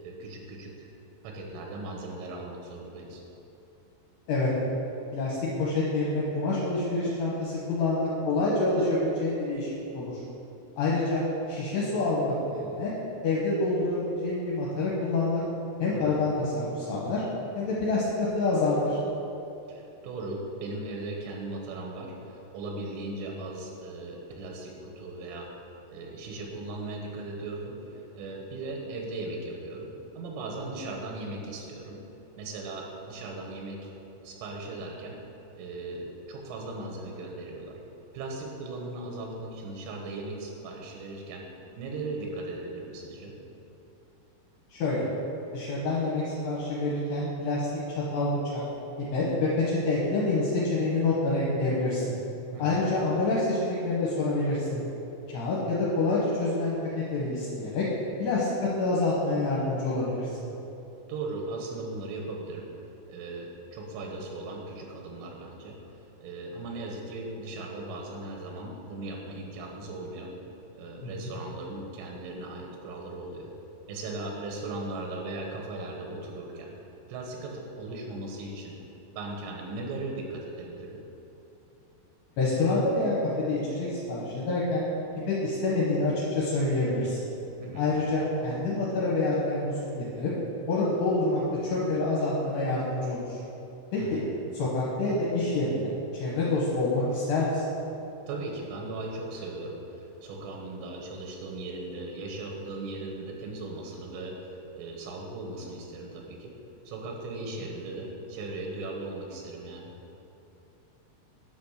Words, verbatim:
Eee, küçük küçük paketlerde malzemeler almak zorundayız. Evet, plastik poşet yerine kumaş alışveriş çantası kullanmak kolayca ulaşabileceğin bir değişiklik olur. Ayrıca şişe su almak yerine evde doldurabileceğin bir matara kullanmak hem paradan tasarruf sağlar hem de plastik atığı azaltır. Doğru, benim evde kendi mataram var. Olabildiğince az, eee, plastik kutu veya, eee, şişe kullanmaya dikkat ediyorum. Eee, bir de evde yemek yapıyorum ama bazen dışarıdan yemek istiyorum. Mesela dışarıdan yemek sipariş ederken, eee, çok fazla malzeme gönderiyorlar. Plastik kullanımını azaltmak için dışarıda yemek siparişi verirken nelere dikkat edebilirim sizce? Şöyle, dışarıdan yemek siparişi verirken plastik çatal, bıçak, pipet ve peçete eklemeyin seçeneğini notlara ekleyebilirsin. Hı hı. Ayrıca ambalaj seçeneklerini de sorabilirsin. Kağıt ya da kolayca çözünen paketleri listeleyerek plastik atığı azaltmaya yardımcı olabilirsin. Doğru, aslında bunları yapabilirim. Eee, çok faydası olan küçük adımlar bence. Eee, ama ne yazık ki dışarıda bazen her zaman bunu yapma imkânımız olmuyor. Eee, Hı hı. restoranların kendilerine ait kuralları oluyor. Mesela restoranlarda veya kafelerde otururken plastik atık oluşmaması için ben kendim nelere dikkat edebilirim? Restoranda veya kafede içecek sipariş ederken pipet istemediğini açıkça söyleyebilirsin. Hı hı. Ayrıca kendi matara veya termosunu getirip orada doldurmakta çöpleri azaltmana yardımcı olur. Hı hı. Peki, sokakta ya da iş yerinde çevre dostu olmak ister misin? Tabii ki ben doğayı çok seviyorum. Sokağımın da, çalıştığım yerin de, yaşadığım yerin de temiz olmasını ve, eee, sağlıklı olmasını isterim tabii ki. Sokakta ve iş yerinde de çevreye duyarlı olmak isterim yani.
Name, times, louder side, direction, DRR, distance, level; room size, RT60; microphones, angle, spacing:
voice 1, 0.0-0.9 1.2-3.2 15.9-16.2 19.7-25.5 25.9-27.8 28.1-32.0 32.4-33.9 34.2-35.2 35.6-37.8 38.1-41.4 41.8-43.4 52.5-52.9 61.1-62.7 63.1-65.8 66.2-70.3 70.8-73.5 73.9-76.7 77.1-78.8 79.2-81.0 87.6-87.9 94.0-94.3 98.3-106.5 106.9-109.9, right 2 dB, 85° right, 0 dB, 3.6 m, -38 dB
voice 2, 5.1-10.2 10.8-11.2 11.5-12.9 13.2-15.4 15.8-17.2 17.6-19.0 44.7-45.0 45.5-47.7 48.0-48.6 49.1-52.1 52.6-54.8 55.3-57.9 58.2-60.3 71.0-71.3 82.4-84.9 85.3-87.2 87.8-90.3 90.7-91.4 91.7-93.4 93.9-94.2 94.6-95.9 96.2-97.6, left 2 dB, 70° left, -6 dB, 3.0 m, -27 dB
9.1 x 5.2 x 6.6 m, 2.9 s
omnidirectional pair, 5.5 m